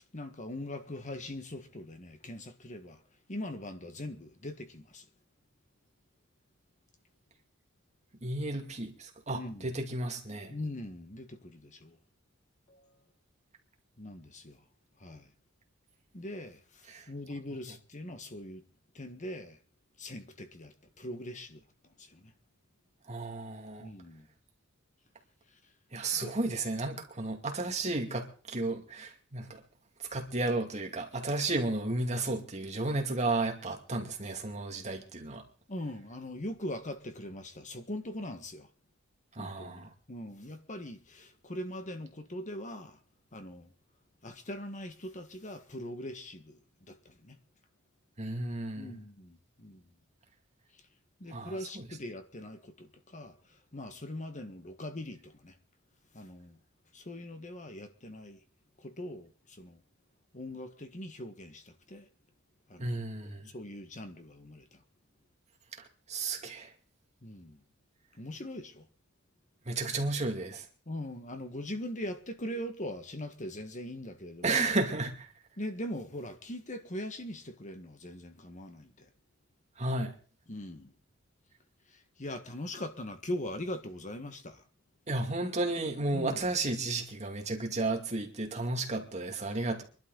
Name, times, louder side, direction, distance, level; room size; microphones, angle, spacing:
voice 1, 0.0-3.0 3.3-5.0 9.3-9.8 10.5-12.0 12.7-12.9 14.0-14.6 15.0-15.3 16.1-18.6 18.9-19.6 20.0-21.6 22.0-22.3 23.8-24.3 26.1-26.3 35.7-38.7 39.4-43.0 43.3-43.7 44.2-47.4 48.7-49.8 50.7-50.8 51.2-55.5 56.1-56.6 56.9-58.4 58.8-59.8 60.3-62.1 62.7-63.0 63.4-64.8 67.2-67.6 68.1-68.9 70.8-74.7 75.6-79.1 80.5-80.9 81.9-84.7 86.1-86.4, left 1 dB, 35° left, 1.7 m, -41 dB
voice 2, 8.2-10.5 16.9-17.1 23.1-23.9 25.9-29.6 30.1-35.4 39.4-39.9 48.2-49.0 51.3-51.9 62.8-63.5 65.8-66.7 69.7-70.7 74.4-75.3 79.8-80.1 85.1-89.8, right 2 dB, 35° right, 2.5 m, -33 dB
25.0 x 12.0 x 4.0 m
head